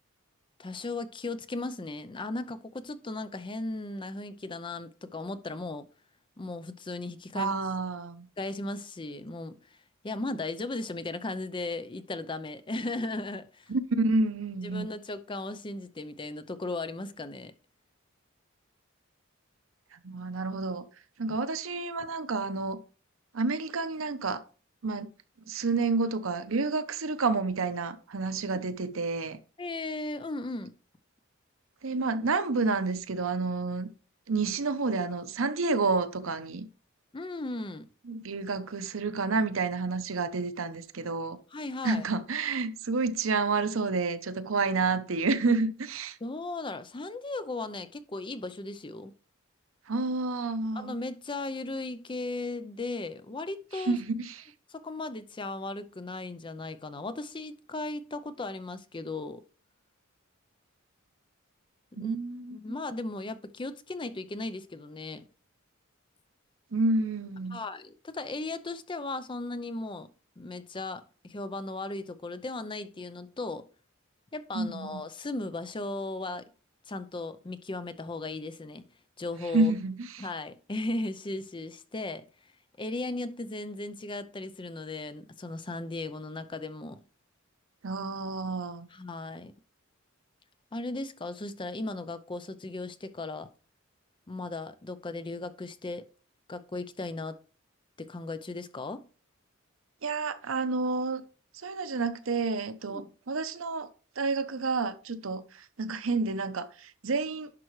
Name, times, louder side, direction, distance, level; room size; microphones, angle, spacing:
voice 1, 0.6-5.9 6.4-7.5 8.4-9.6 10.0-13.7 14.7-17.5 21.3-21.5 29.6-30.7 37.1-37.9 41.5-42.0 46.2-49.1 50.7-54.0 54.7-59.4 62.0-62.2 62.5-65.3 67.5-70.1 70.4-73.7 74.3-76.5 76.9-78.9 79.2-79.7 80.2-82.2 82.8-87.0 88.9-89.5 90.7-93.5 94.3-96.1 96.5-97.4 98.0-99.1 102.9-103.0, left 2 dB, 25° left, 0.5 m, -36 dB
voice 2, 7.3-8.3 13.7-14.9 19.9-20.8 21.2-22.8 23.3-24.4 24.8-25.1 25.5-29.4 31.8-33.9 34.3-36.7 38.1-41.4 41.8-46.2 49.9-50.9 53.7-54.5 62.0-62.8 66.7-67.6 74.5-75.0 79.5-80.3 87.8-88.9 100.0-101.2 101.6-103.9 104.2-107.5, right 3 dB, 75° right, 0.8 m, -29 dB
10.5 x 5.9 x 3.2 m
head